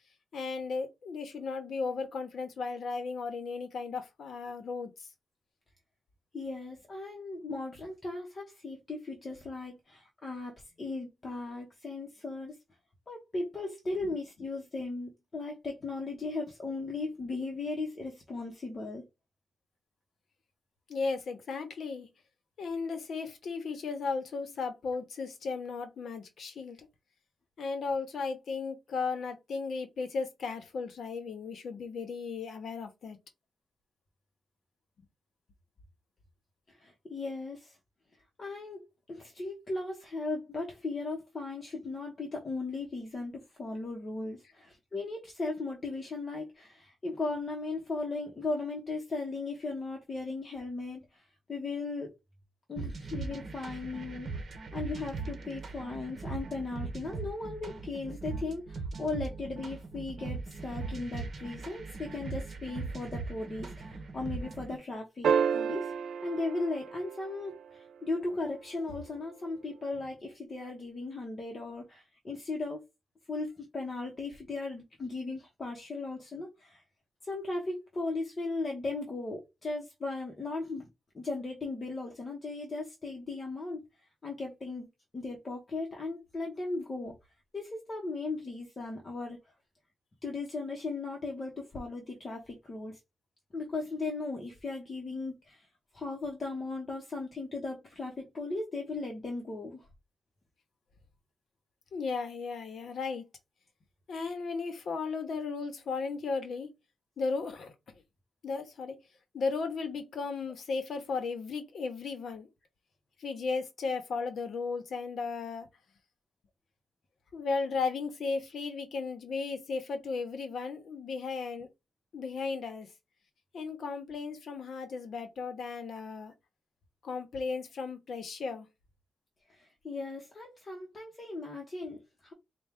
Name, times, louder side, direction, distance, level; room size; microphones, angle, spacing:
voice 1, 0.3-5.1 13.9-14.1 20.9-22.1 22.6-26.9 27.6-33.2 101.9-103.2 104.1-106.7 107.2-107.7 108.4-109.0 109.3-112.5 113.2-115.7 117.3-121.7 122.1-122.9 123.5-126.3 127.0-128.7, left 4 dB, 65° left, 0.9 m, -35 dB
voice 2, 6.3-12.5 13.1-19.0 36.7-37.8 38.4-38.8 39.1-52.1 52.7-65.9 66.2-72.8 73.3-76.8 77.2-80.9 81.1-83.8 84.2-84.9 85.1-87.1 87.5-89.4 90.2-93.0 93.5-95.7 95.9-99.9 129.5-132.3, left 3 dB, 30° left, 0.9 m, -37 dB
sound 1, 52.8-64.8, right 3 dB, 45° right, 0.9 m, -40 dB
sound 2, 65.2-67.8 70.0-70.1, right 7 dB, 85° right, 0.4 m, -30 dB
4.3 x 2.3 x 3.5 m
wide cardioid pair, 140°, 0 cm